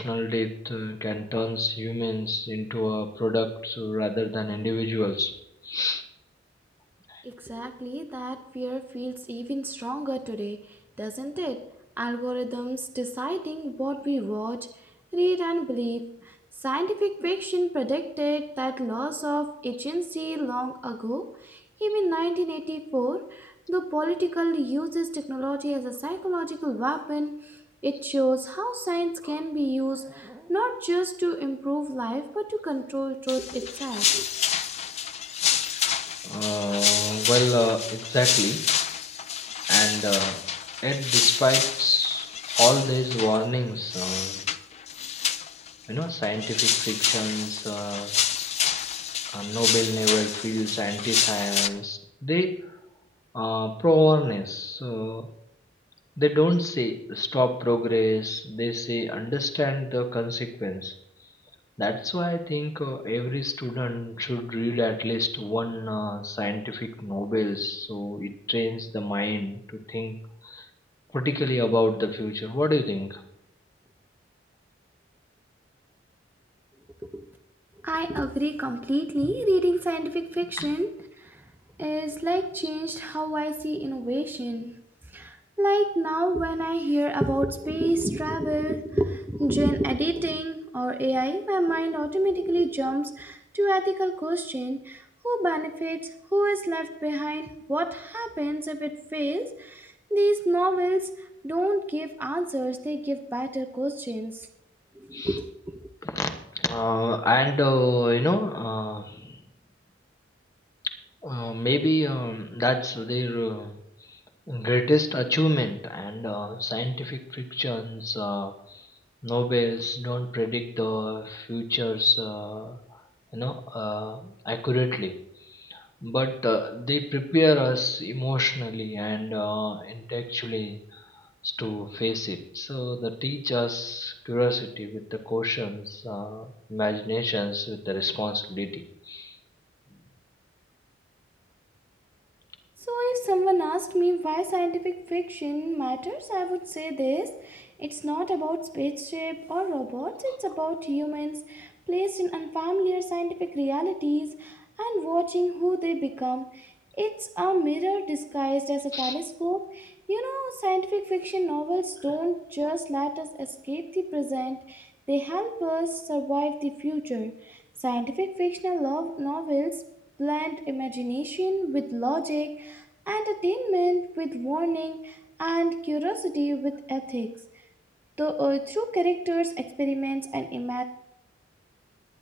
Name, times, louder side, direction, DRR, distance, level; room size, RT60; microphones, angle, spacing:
voice 1, 0.0-5.3 5.6-6.0 7.1-7.2 29.2-29.3 36.2-38.6 39.7-40.4 40.8-44.4 45.9-48.1 49.3-52.8 53.3-55.3 56.2-60.9 61.8-70.2 70.4-70.7 71.1-73.2 80.6-80.7 105.1-105.4 106.0-109.4 111.2-113.8 114.1-114.2 114.5-118.9 119.2-123.0 123.3-139.4 158.9-159.1, left 1 dB, 20° left, 6 dB, 1.1 m, -27 dB
voice 2, 7.2-11.6 12.0-14.6 15.1-16.4 16.6-34.2 77.1-77.3 77.8-80.9 81.2-81.4 81.8-84.7 85.1-101.1 101.4-104.5 105.0-105.8 142.9-169.8 170.2-177.3 178.2-180.8, right 1 dB, 10° right, 6 dB, 0.7 m, -28 dB
sound 1, 33.3-43.4 43.9-44.6 44.9-45.7 46.0-51.7, left 9 dB, 35° left, 0.5 m, -27 dB
20.5 x 9.8 x 2.8 m, 0.85 s
head